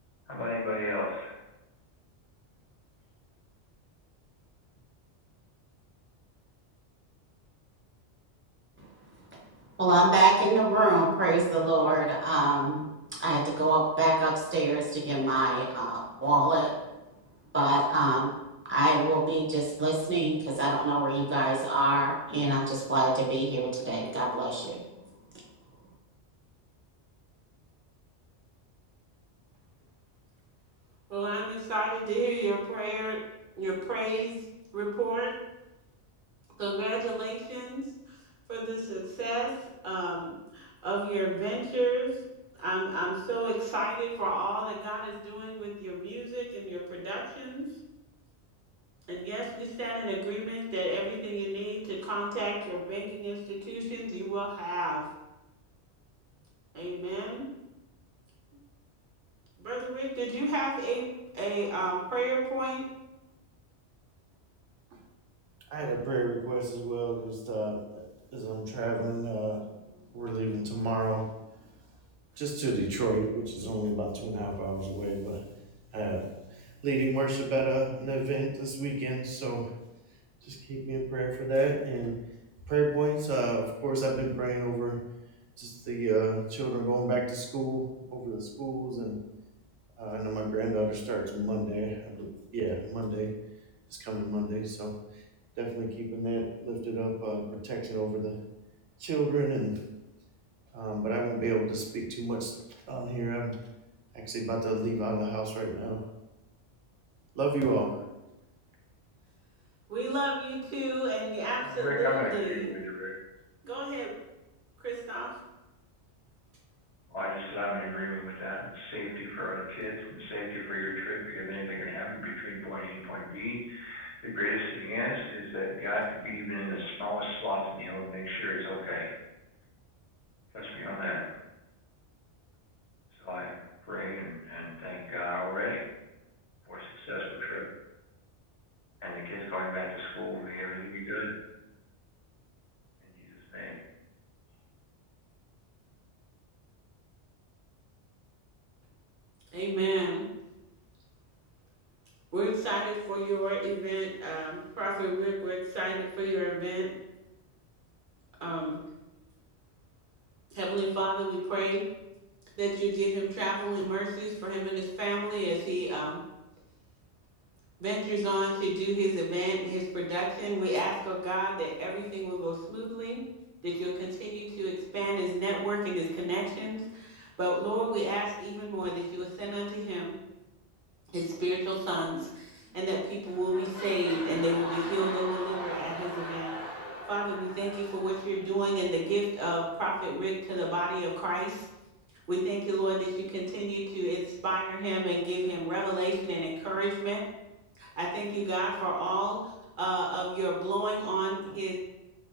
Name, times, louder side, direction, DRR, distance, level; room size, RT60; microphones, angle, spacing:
voice 1, 0.3-1.4 111.6-113.1 117.1-129.1 130.5-131.3 133.1-133.6 133.8-135.8 136.6-137.6 139.0-141.3 143.0-143.8, left 1 dB, 70° left, -5 dB, 1.2 m, -35 dB
voice 2, 9.8-12.8 13.2-16.7 17.5-18.3 18.7-24.8, right 2 dB, 15° right, -4 dB, 0.4 m, -25 dB
voice 3, 31.1-33.2 33.6-34.5 34.7-35.3 36.6-38.2 38.5-42.2 42.5-47.7 49.1-55.1 56.7-57.5 59.6-62.8 109.9-112.7 113.6-114.1 114.8-115.4 149.5-150.2 152.3-156.9 158.4-158.8 160.5-161.8 162.6-166.2 167.8-173.2 173.6-180.1 181.1-186.5 187.1-191.7 192.3-197.2 197.7-201.7, right 2 dB, 55° right, -3 dB, 0.8 m, -31 dB
voice 4, 65.7-69.7 69.9-71.3 72.4-79.7 80.4-82.2 82.7-85.0 85.6-89.1 90.0-93.3 94.0-95.2 95.6-98.3 99.0-99.8 100.7-103.6 104.1-106.0 107.4-108.0, right 2 dB, 80° right, 1 dB, 0.9 m, -31 dB
sound 1, 182.7-182.9 183.2-189.0 189.7-189.8, equal, 45° left, 1.1 m, -40 dB
3.9 x 2.2 x 2.4 m, 0.95 s
omnidirectional pair, 1.2 m